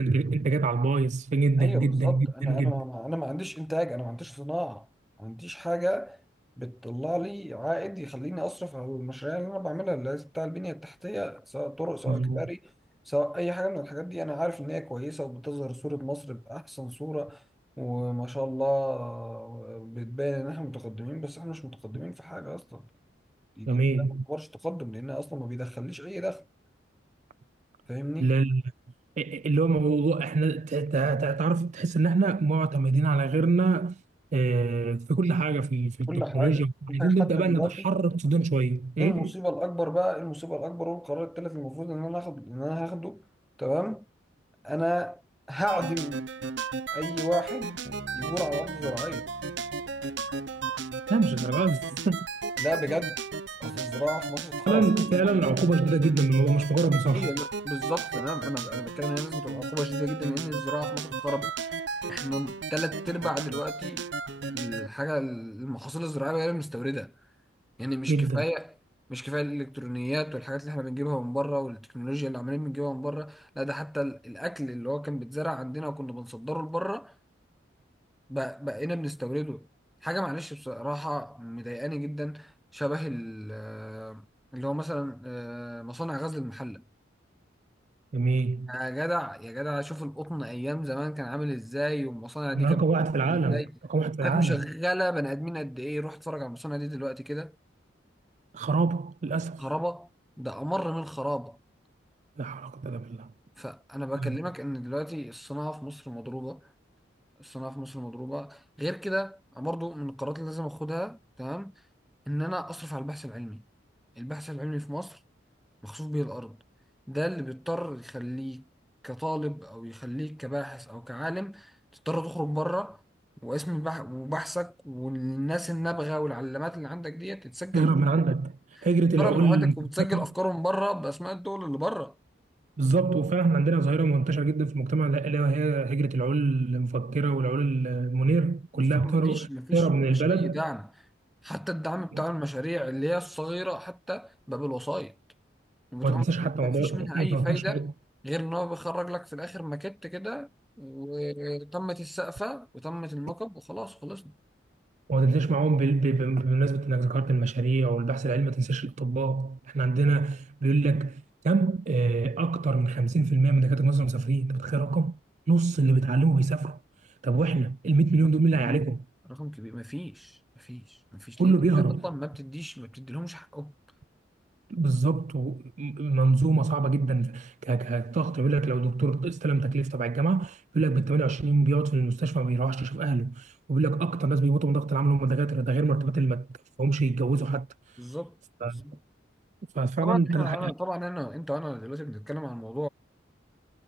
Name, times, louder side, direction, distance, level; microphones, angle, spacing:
voice 1, 0.0-2.8 12.1-12.4 23.7-24.2 28.2-28.6 29.2-34.0 34.3-39.3 51.1-52.3 54.7-57.3 68.1-68.4 88.1-88.8 92.5-93.6 93.9-94.6 98.5-99.7 102.4-103.3 104.2-104.3 127.7-128.5 128.8-129.8 130.1-130.2 132.8-140.6 142.1-142.2 146.0-147.9 155.1-165.2 165.5-166.8 167.2-169.0 171.4-172.0 174.7-186.5 186.8-187.7 188.6-188.8 189.7-190.7, right 3 dB, 40° right, 0.4 m, -25 dB
voice 2, 1.6-4.9 5.2-6.2 6.6-12.7 13.1-17.4 17.8-22.8 23.6-23.8 24.3-26.4 27.9-28.3 36.1-37.9 39.0-43.2 43.6-44.1 44.6-45.2 45.5-46.3 46.9-47.8 48.1-49.3 52.6-53.2 53.6-54.9 57.1-61.8 62.1-64.1 64.5-67.1 67.8-68.8 69.1-77.1 78.3-79.7 80.0-84.3 84.5-86.8 88.7-92.9 93.3-93.7 94.2-97.6 99.6-100.1 100.4-101.6 103.6-106.6 107.4-111.7 112.3-113.6 114.2-115.2 115.8-116.6 117.1-118.6 119.0-121.7 122.1-123.0 123.4-127.9 129.2-132.1 138.8-140.9 141.4-145.1 145.9-146.3 146.6-147.8 148.2-150.5 150.8-154.3 168.5-168.9 169.3-171.6 172.0-173.7 186.1-186.3 188.0-188.3 188.6-189.0 190.0-192.9, equal, ahead, 0.8 m, -33 dB
sound 1, 45.7-64.9, right 5 dB, 75° right, 0.8 m, -34 dB
Bass guitar, 47.8-51.5, equal, 20° right, 5.3 m, -48 dB
head